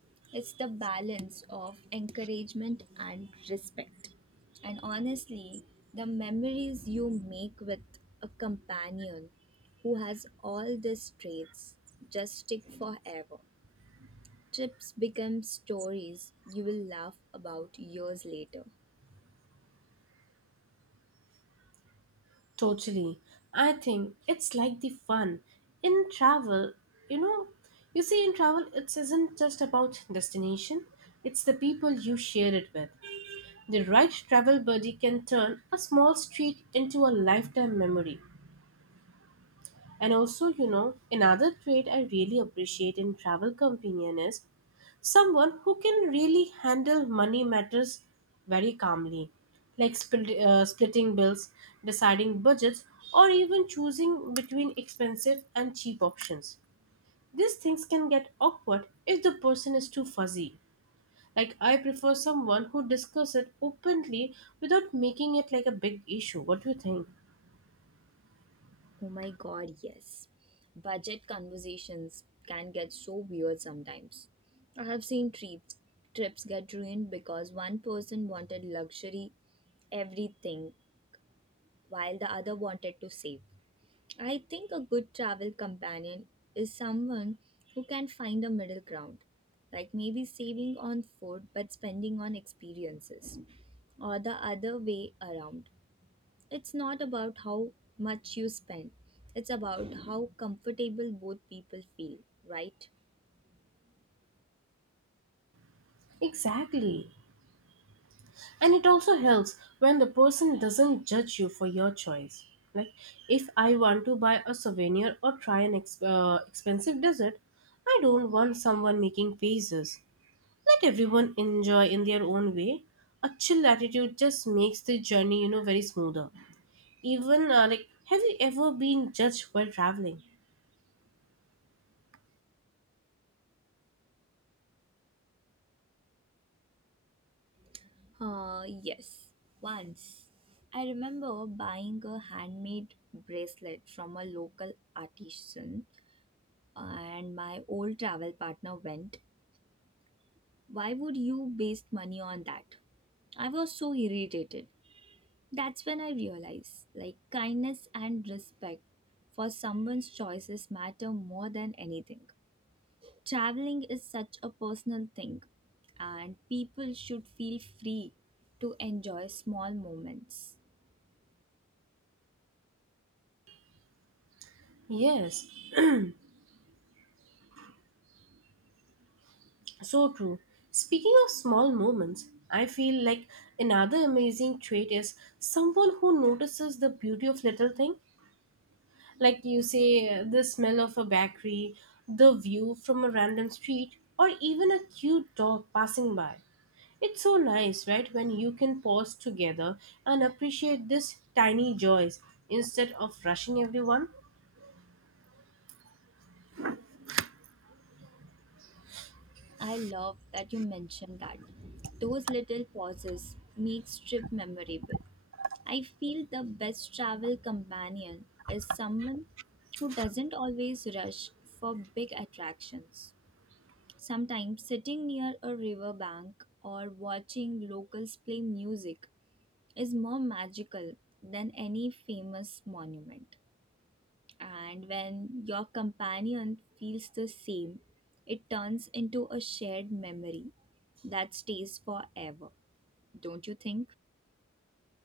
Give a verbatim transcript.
It's the balance of encouragement and respect. And honestly, the memories you make with a companion who has all these traits just stick forever. Trips become stories you will laugh about years later. Totally. I think it's like the fun in travel, you know. You see, in travel, it isn't just about destination, it's the people you share it with. The right travel buddy can turn a small street into a lifetime memory. And also, you know, another trait I really appreciate in travel companion is someone who can really handle money matters very calmly, like split, uh, splitting bills, deciding budgets, or even choosing between expensive and cheap options. These things can get awkward if the person is too fuzzy. Like, I prefer someone who discusses it openly without making it like a big issue. What do you think? Oh my god, yes. Budget conversations can get so weird sometimes. I have seen trips trips get ruined because one person wanted luxury everything while the other wanted to save. I think a good travel companion is someone who can find a middle ground, like maybe saving on food but spending on experiences, or the other way around. It's not about how much you spend, it's about how comfortable both people feel, right? Exactly. And it also helps when the person doesn't judge you for your choice. Like, if I want to buy a souvenir or try an ex- uh, expensive dessert, I don't want someone making faces. Let everyone enjoy in their own way. A chill attitude just makes the journey, you know, very smoother. Even uh, like, have you ever been judged while traveling? Uh, yes, once. I remember buying a handmade bracelet from a local artisan, and my old travel partner went, "Why would you waste money on that?" I was so irritated. That's when I realized like kindness and respect for someone's choices matter more than anything. Traveling is such a personal thing, and people should feel free to enjoy small moments. Yes, so true. Speaking of small moments, I feel like another amazing trait is someone who notices the beauty of little things. Like you say, uh, the smell of a bakery, the view from a random street, or even a cute dog passing by. It's so nice, right, when you can pause together and appreciate these tiny joys instead of rushing everyone. I love that you mentioned that. Those little pauses makes trip memorable. I feel the best travel companion is someone who doesn't always rush for big attractions. Sometimes sitting near a riverbank or watching locals play music is more magical than any famous monument. And when your companion feels the same, it turns into a shared memory that stays forever. Don't you think?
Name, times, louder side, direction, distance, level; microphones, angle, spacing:
voice 1, 0.3-4.1 4.6-5.7 5.9-7.8 8.2-9.3 9.8-11.7 12.1-13.3 14.5-18.6 69.0-70.0 70.8-72.1 72.5-74.3 74.8-75.6 76.1-79.3 79.9-80.7 81.9-83.4 84.1-86.3 86.6-87.4 87.8-89.2 89.7-93.6 94.0-95.6 96.5-97.7 98.0-98.9 99.4-102.7 137.7-137.9 138.2-139.2 139.6-140.2 140.7-142.9 143.1-145.8 146.8-149.1 150.7-152.6 153.3-154.7 155.0-155.2 155.5-158.8 159.4-162.2 163.0-165.4 166.0-168.1 168.6-170.5 208.9-209.0 209.6-215.0 215.7-219.3 219.8-221.3 221.6-223.1 224.0-226.3 226.6-229.0 229.8-231.0 231.2-233.3 234.4-237.8 238.3-240.5 241.0-242.5 243.2-243.9, right 1 dB, 25° right, 3.3 m, -37 dB
voice 2, 22.6-23.2 23.5-25.4 25.8-26.7 27.1-27.5 27.9-30.8 31.2-38.2 40.0-44.4 45.0-48.0 48.5-49.3 49.8-51.5 51.8-56.5 57.3-60.5 61.4-64.3 64.6-67.0 106.2-107.1 108.4-109.5 109.8-112.3 112.7-117.4 117.9-120.0 120.7-122.8 123.2-126.4 127.0-130.2 174.9-176.1 177.6-177.7 179.8-180.4 180.7-185.1 185.5-188.0 189.2-191.7 192.1-193.9 194.2-196.4 197.0-199.8 200.1-202.2 202.5-204.1 204.6-204.7 206.6-207.3 208.9-209.1 215.4-215.5, right 3 dB, 70° right, 1.4 m, -27 dB
head